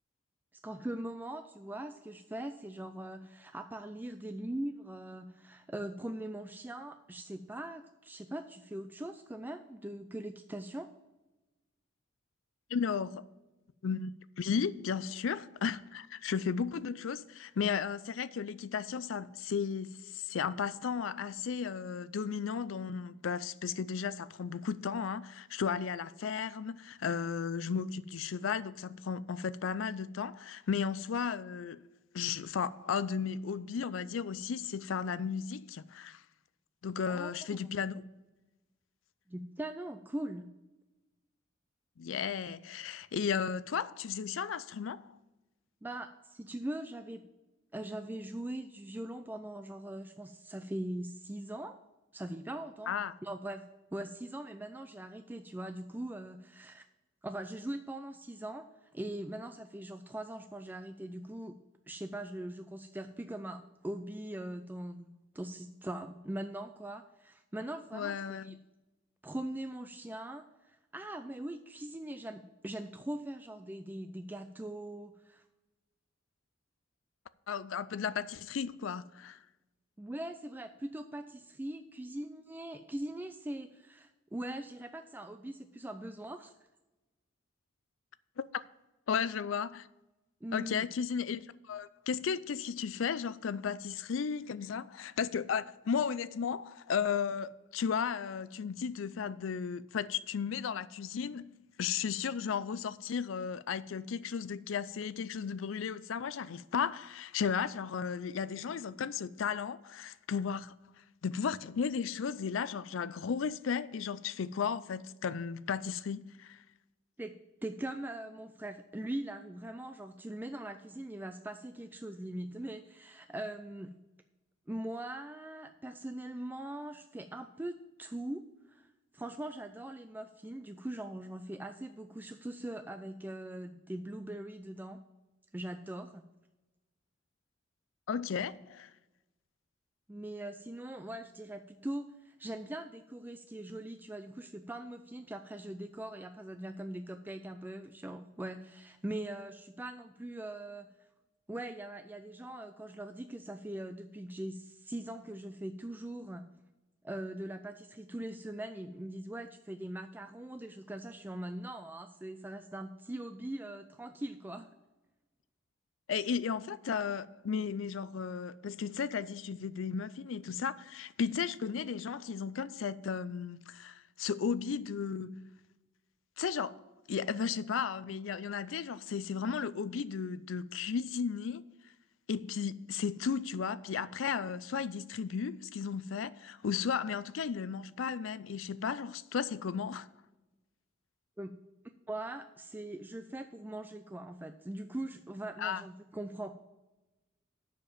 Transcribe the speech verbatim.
Parce qu'en ce moment, tu vois, ce que je fais, c'est genre, euh, à part lire des livres, euh, euh, promener mon chien, je sais pas, je sais pas, tu fais autre chose quand même de que l'équitation? Alors, euh, oui, bien sûr, je fais beaucoup d'autres choses, mais euh, c'est vrai que l'équitation, ça, c'est, c'est un passe-temps assez euh, dominant dans, parce parce que déjà, ça prend beaucoup de temps, hein. Je dois aller à la ferme, euh, je m'occupe du cheval, donc ça me prend en fait pas mal de temps. Mais en soi, euh, je, enfin, un de mes hobbies, on va dire aussi, c'est de faire de la musique. Donc, euh, je fais du Oh, piano. du piano, cool. Yeah. Et euh, toi, tu faisais aussi un instrument? Bah, si tu veux, j'avais euh, j'avais joué du violon pendant genre, euh, je pense, que ça fait six ans. Ça fait hyper longtemps. Ah. Non, bref, ouais, six ans, mais maintenant j'ai arrêté, tu vois. Du coup, euh, enfin, j'ai joué pendant six ans et maintenant ça fait genre trois ans, je pense, que j'ai arrêté. Du coup, je sais pas, je je le considère plus comme un hobby euh, dans dans ces- enfin, maintenant quoi. Maintenant, Ouais, vraiment, ouais. c'est promener mon chien. Ah, mais oui, cuisiner, j'aime j'aime trop faire genre des des des gâteaux. Ah, un peu de la pâtisserie, quoi. Ouais, c'est vrai, plutôt pâtisserie, cuisinier. Cuisiner, c'est... Ouais, je dirais pas que c'est un hobby, c'est plus un besoin. Ouais, je vois. Ok, Hum, cuisine. Et genre, euh, qu'est-ce que qu'est-ce que tu fais, genre comme pâtisserie, comme ça? Parce que euh, moi, honnêtement, euh, tu vois, euh, tu me dis de faire de, enfin, tu, tu me mets dans la cuisine. Je suis sûre que je vais en ressortir euh, avec euh, quelque chose de cassé, quelque chose de brûlé ou de ça. Moi, j'arrive pas. Je sais pas, genre, euh, il y a des gens, ils ont comme ce talent de pouvoir de pouvoir créer des choses. Et là, genre, j'ai un gros respect. Et genre, tu fais quoi en fait comme pâtisserie? T'es, t'es comme euh, mon frère. Lui, il arrive vraiment, genre, tu le mets dans la cuisine, il va se passer quelque chose, limite. Mais euh, moi, personnellement, je fais un peu tout. Franchement, j'adore les muffins. Du coup, j'en, j'en fais assez beaucoup, surtout ceux avec euh, des blueberries dedans. J'adore. Ok. Mais euh, sinon, ouais, je dirais plutôt, j'aime bien décorer ce qui est joli, tu vois. Du coup, je fais plein de muffins, puis après, je décore et après, ça devient comme des cupcakes un peu, genre, ouais. Mais euh, je suis pas non plus. euh, Ouais, il y a, il y a des gens, euh, quand je leur dis que ça fait euh, depuis que j'ai six ans que je fais toujours euh, de la pâtisserie tous les semaines, ils, ils me disent, ouais, tu fais des macarons, des choses comme ça. Je suis en mode, non, hein, c'est, ça reste un petit hobby euh, tranquille, quoi. Et, et, et en fait, euh, mais, mais genre, euh, parce que tu sais, t'as dit tu fais des muffins et tout ça. Puis tu sais, je connais des gens qui ont comme cette, euh, ce hobby de, tu sais, genre, il y a- enfin, je sais pas, hein, mais il y, a- il y en a des, genre, c'est, c'est vraiment le hobby de, de cuisiner. Et puis, c'est tout, tu vois. Puis après, euh, soit ils distribuent ce qu'ils ont fait, ou soit, mais en tout cas, ils le mangent pas eux-mêmes. Et je sais pas, genre, toi, c'est comment? Euh, Moi, c'est, je fais pour manger, quoi, en fait. Du coup, je, enfin, non, Ah. je comprends.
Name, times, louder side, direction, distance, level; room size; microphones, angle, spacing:
voice 1, 0.6-10.9 37.1-37.6 39.3-40.5 45.8-47.3 47.7-51.8 52.1-53.0 53.2-53.6 53.9-56.9 57.2-61.6 61.9-68.5 69.2-75.4 80.0-86.5 90.4-90.9 117.2-117.3 117.6-123.9 124.7-128.9 129.1-135.0 135.5-136.3 140.1-150.9 151.5-156.5 157.0-164.7 191.4-191.6 192.1-196.5, right 1 dB, 10° right, 0.4 m, -41 dB
voice 2, 12.7-13.3 13.8-31.8 32.1-36.2 36.8-38.0 42.0-45.2 52.9-53.1 67.9-68.6 77.5-79.4 88.4-88.5 89.1-89.9 90.5-110.7 111.2-116.6 138.1-138.9 166.1-175.4 176.4-176.8 177.1-181.7 182.3-190.1 195.6-195.8, left 6 dB, 80° left, 0.4 m, -34 dB
7.7 x 6.7 x 7.1 m
head